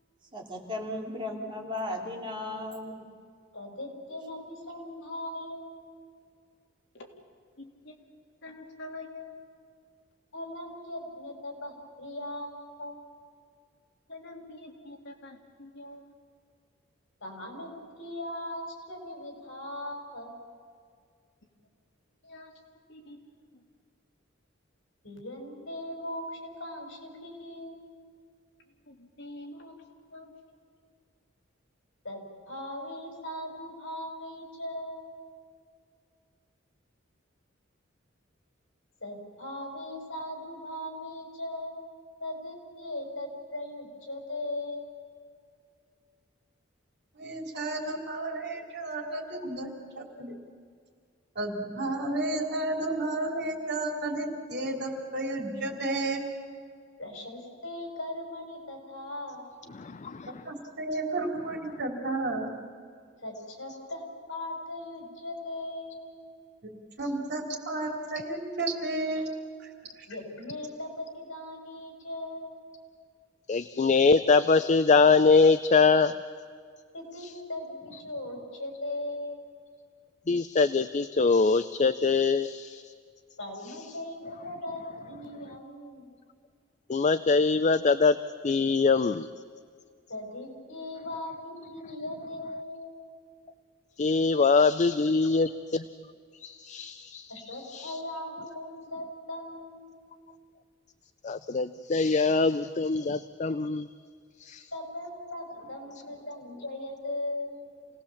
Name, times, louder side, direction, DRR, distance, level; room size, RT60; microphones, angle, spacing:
voice 1, 0.3-3.0, left 1 dB, 25° right, -1 dB, 3.4 m, -35 dB
voice 2, 3.5-5.8 10.3-11.7 12.0-13.0 17.2-17.7 18.0-20.3 25.0-27.8 32.0-35.2 39.0-41.7 42.2-44.9 57.0-59.4 63.2-66.1 70.1-72.5 76.9-79.4 83.4-86.1 90.1-93.0 95.1-95.4 97.3-100.0 104.7-107.6, left 1 dB, 80° left, 2 dB, 5.7 m, -39 dB
voice 3, 7.6-8.1 8.4-9.4 14.1-16.1 22.2-22.6 22.9-23.2 23.5-23.6 28.7-29.8 30.1-30.6, left 2 dB, 65° left, 0 dB, 3.4 m, -46 dB
voice 4, 47.1-49.7 49.9-50.3 51.3-56.2 60.3-62.6 66.6-69.3 69.6-69.7 70.0-70.1, right 2 dB, 55° right, 1 dB, 3.3 m, -32 dB
voice 5, 59.8-60.4 73.5-76.1 80.3-82.9 86.9-88.2 88.4-89.3 94.0-95.8 96.4-97.3 97.7-98.0 101.2-103.9 104.4-104.7, left 4 dB, 35° left, 12 dB, 0.5 m, -23 dB
28.0 x 18.5 x 7.2 m, 2.1 s
head